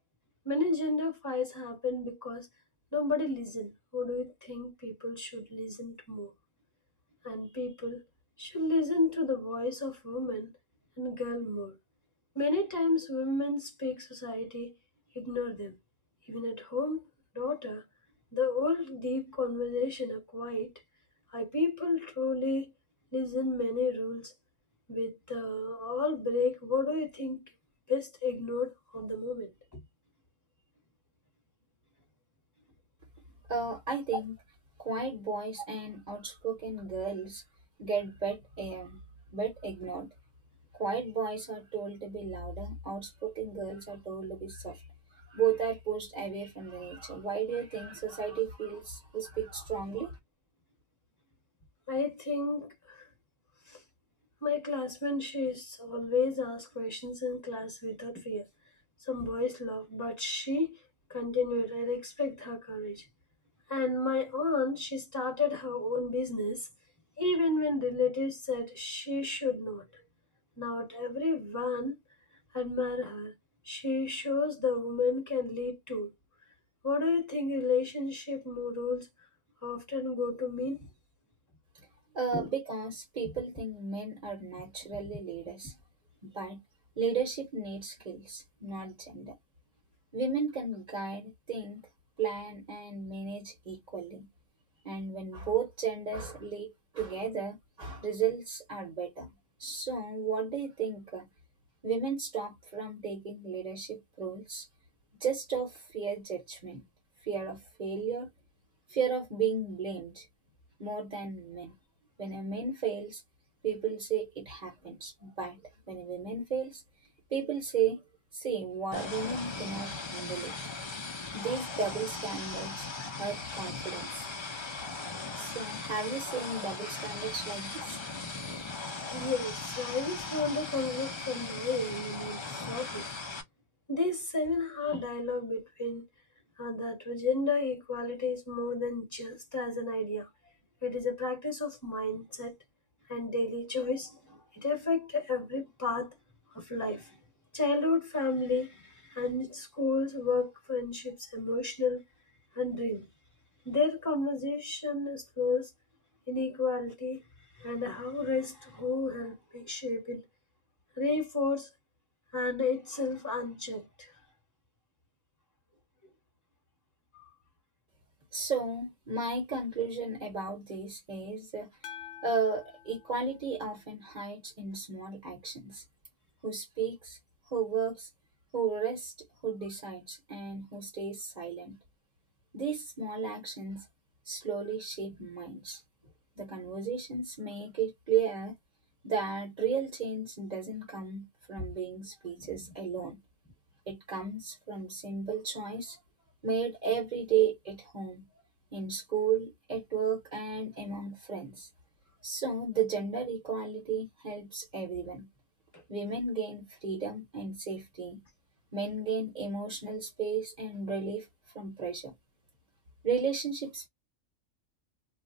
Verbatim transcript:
Many gender fights happen because nobody listen. Who do you think people should listen to more? And people should listen to the voice of women and girl more. Many times women speak, society ignore them. Even at home, daughter, the old deep conversation are quiet. I people truly listen many rules with uh, all break. What do you think best ignored of the moment? Uh, I think quiet boys and outspoken girls get bet, um, bet ignored. Quiet boys are told to be louder, outspoken girls are told to be soft. Both are pushed away from the nature. Why do you think society feels to speak strongly? I think my classmate she's always asked questions in class without fear. Some boys laughed, but she continued. I respect her courage. And my aunt, she started her own business even when relatives said she should not. Not everyone admire her. She shows the woman can lead too. What do you think relationship rules often go to mean? Uh, because people think men are naturally leaders. But leadership needs skills, not gender. Women can guide, think, plan, and manage equally. And when both genders lead together, results are better. So, what do you think? uh, Women stop from taking leadership roles just of fear judgment, fear of failure, fear of being blamed more than men. When a man fails, people say it happens, but when a woman fails, people say, see, what women cannot handle it. These double standards hurt confidence. So, have you seen double standards like this? Yes, I just want to conclude from my topic. This seven-hour dialogue between uh, that gender equality is more than just as an idea. It is a practice of mindset and daily choice. It affects every path of life. Childhood, family, and schools, work, friendships, emotional, and dream. Their conversation slows inequality and how rest who help me shape it, reinforce and itself unchecked. So, my conclusion about this is uh, equality often hides in small actions. Who speaks, who works, who rests, who decides, and who stays silent. These small actions slowly shape minds. The conversations make it clear that real change doesn't come from being speeches alone. It comes from simple choice made every day at home, in school, at work, and among friends. So, the gender equality helps everyone. Women gain freedom and safety. Men gain emotional space and relief from pressure. Relationships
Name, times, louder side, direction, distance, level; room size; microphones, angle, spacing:
voice 1, 0.4-2.5 2.9-6.3 7.2-8.0 8.4-10.5 11.0-11.8 12.3-14.7 15.1-15.8 16.3-17.0 17.3-17.8 18.3-20.7 21.3-22.7 23.1-24.3 24.9-27.4 27.9-29.8 51.9-53.1 53.7-53.8 54.4-58.5 59.0-60.7 61.1-63.1 63.7-66.7 67.2-70.0 70.6-71.9 72.5-73.3 73.6-76.1 76.8-79.1 79.6-80.9 82.3-82.5 129.1-133.1 133.9-136.0 136.6-140.3 140.8-142.5 143.1-146.1 146.5-147.2 147.5-152.0 152.5-153.1 153.6-155.7 156.3-157.2 157.5-160.2 161.0-161.7 162.3-164.1 166.0-166.1 167.1-167.3 191.6-191.7 192.4-192.7 205.7-205.8, left 3 dB, 15° left, 1.0 m, -32 dB
voice 2, 33.5-34.3 34.8-37.4 37.8-39.0 39.3-40.1 40.8-44.8 45.1-50.2 81.7-81.9 82.1-85.7 86.2-86.6 87.0-89.3 90.1-91.9 92.2-94.3 94.8-99.3 99.6-101.2 101.8-104.7 105.2-106.8 107.2-108.3 108.9-110.3 110.8-111.7 112.2-113.2 113.6-115.6 115.9-116.8 117.3-118.0 118.3-120.6 121.3-122.9 123.2-124.3 125.4-128.1 168.3-171.9 172.2-175.8 176.4-177.2 177.5-178.1 178.5-179.1 179.4-181.8 182.5-183.9 184.2-185.8 186.4-188.5 189.0-193.2 193.9-196.0 196.4-198.3 198.7-201.7 202.2-205.3 205.9-208.2 208.7-211.3 211.5-212.1 213.0-213.9, right 5 dB, 40° right, 0.9 m, -34 dB
sound 1, 118.9-133.4, left 3 dB, 50° left, 0.3 m, -39 dB
sound 2, 171.8-174.2, left 10 dB, 70° left, 0.9 m, -49 dB
2.5 x 2.0 x 3.8 m
omnidirectional pair, 1.4 m